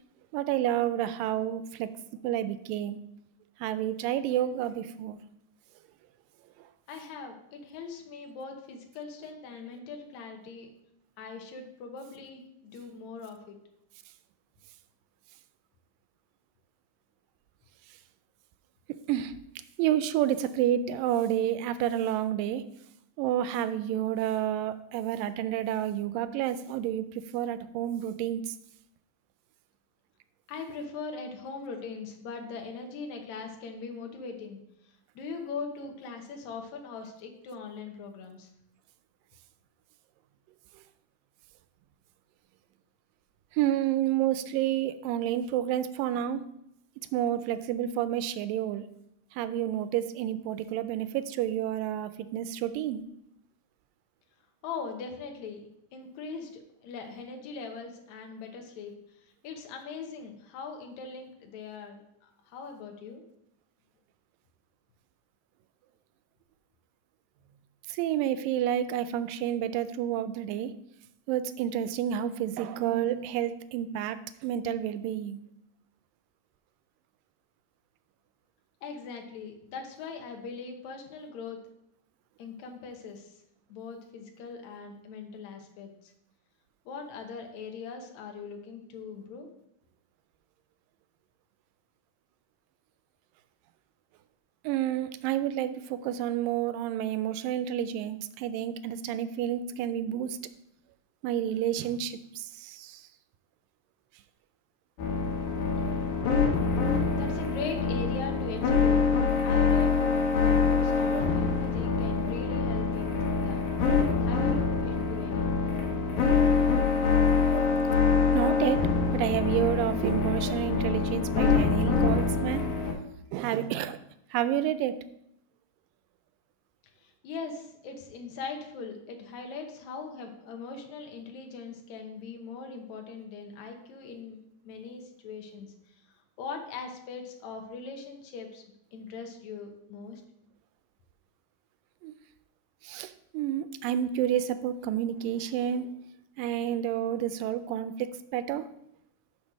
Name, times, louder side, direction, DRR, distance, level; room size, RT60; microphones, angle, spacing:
voice 1, 0.3-1.9 2.2-3.0 3.6-5.2 19.1-19.3 19.8-22.7 23.2-28.5 43.5-46.5 47.1-48.9 49.3-53.0 67.9-70.7 71.3-75.4 94.6-100.4 101.2-103.0 118.3-122.7 123.3-124.0 124.3-125.0 142.0-142.1 142.8-146.1 146.4-148.7, right 11 dB, 85° right, 13 dB, 2.2 m, -30 dB
voice 2, 6.9-10.7 11.2-13.6 30.5-34.6 35.2-38.5 54.6-55.6 55.9-58.9 59.2-63.2 78.8-81.6 82.4-83.4 83.7-86.1 86.9-89.5 107.1-109.1 109.4-113.1 113.4-113.7 114.2-115.5 127.0-134.4 134.6-135.7 136.4-138.6 138.9-140.2, left 5 dB, 65° left, 3 dB, 2.2 m, -40 dB
sound 1, 105.0-122.9, left 5 dB, 85° left, 2.9 m, -25 dB
6.2 x 5.2 x 6.2 m, 0.78 s
omnidirectional pair, 3.9 m